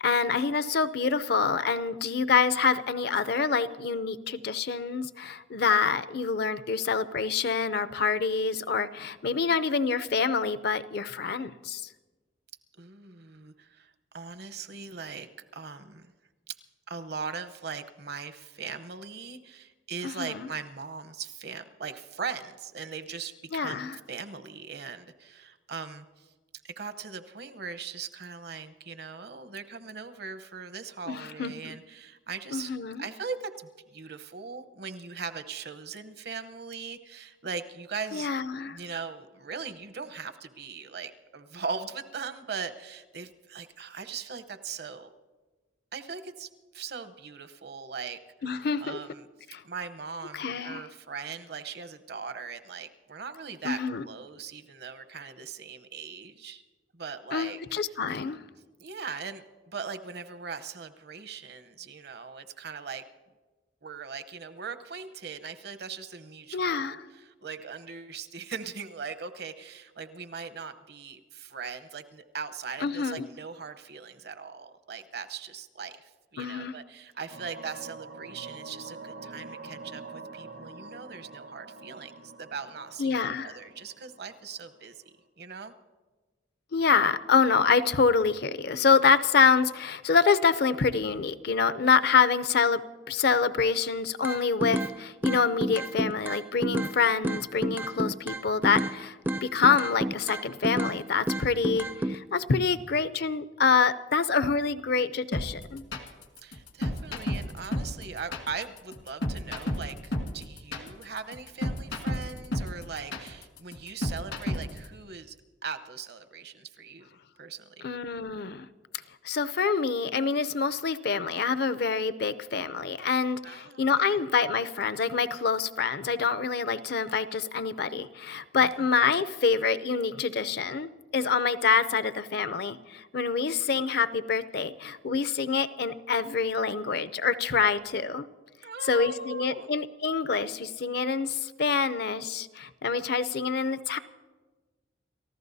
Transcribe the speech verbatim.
And I think that's so beautiful. And do you guys have any other like unique traditions that you learned through celebration or parties, or maybe not even your family, but your friends? Ooh, honestly, like, um, a lot of, like, my family is, like, Mhm. my mom's fam like, friends, and they've just become Yeah. family, and, um, it got to the point where it's just kinda like, you know, "Oh, they're coming over for this holiday," and I just I Mhm. feel like that's beautiful when you have a chosen family, like, you guys, Yeah. you know, really, you don't have to be, like, involved with them, but they've like, I just feel like that's so I feel like it's so beautiful, like, um, my mom, Okay. her friend, like, she has a daughter, and, like, we're not really that Mhm. close even though we're kinda the same age, but, Mm, like which is fine. yeah, and but, like, whenever we're at celebrations, you know, it's kinda like we're, like, you know, we're acquainted, and I feel like that's just a Yeah. mutual, like, understanding, like, okay, like, we might not be friends, like, n outside of this, like, Mhm. no hard feelings at all, like, that's just life, you know, Mhm. but I feel like that celebration is just a good time to catch up with people, and you know there's no hard feelings about not seeing each Yeah. other just because life is so busy, you know? Yeah. Oh no, I totally hear you. So that sounds so that is definitely pretty unique, you know, not having celeb celebrations only with, you know, immediate family, like bringing friends, bringing close people that become like a second family. That's pretty that's pretty great tran- uh that's a really great tradition. Definitely, and honestly, I I would love to know, like, do you have any family friends or like when you celebrate, like who is at those celebrations for you personally? Mm. So for me, I mean, it's mostly family. I have a very big family. And, Oh, you know, I okay. invite my friends, like my close friends. I don't really like to invite just anybody. But Mhm. my favorite unique tradition is on my dad's side of the family. When we sing happy birthday, we sing it in every language or try to. So we sing it Oh. in English, we sing it in Spanish, then we try to sing it in Italian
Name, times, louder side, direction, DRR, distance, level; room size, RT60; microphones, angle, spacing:
voice 1, 0.0-11.8 20.0-20.5 23.5-24.0 31.1-31.7 32.5-33.0 38.1-38.8 48.4-49.0 49.5-49.6 50.3-50.8 53.6-54.0 57.3-58.4 66.5-67.0 72.8-73.3 76.4-76.7 83.0-83.6 86.7-92.8 93.1-105.9 117.8-118.6 119.2-138.3 138.8-144.0, left 5 dB, 60° left, 14 dB, 0.5 m, -26 dB
voice 2, 12.8-16.1 16.9-26.3 26.6-32.7 33.0-38.3 38.7-45.1 45.9-46.5 46.7-49.3 49.6-56.6 56.9-57.6 58.8-63.0 63.8-85.7 106.4-115.4 115.6-117.1 117.4-117.7 123.4-124.2 128.6-128.7 138.6-139.7, right 5 dB, 65° right, 9 dB, 0.9 m, -40 dB
sound 1, 77.3-84.9, right 3 dB, 80° right, 1.5 m, -45 dB
sound 2, 94.2-94.9 95.2-96.9 97.2-99.0 99.3-101.0 101.3-102.2, right 1 dB, 10° right, 0.4 m, -30 dB
sound 3, 105.3-114.9, left 1 dB, 75° left, 1.8 m, -31 dB
30.0 x 14.5 x 2.7 m, 1.3 s
head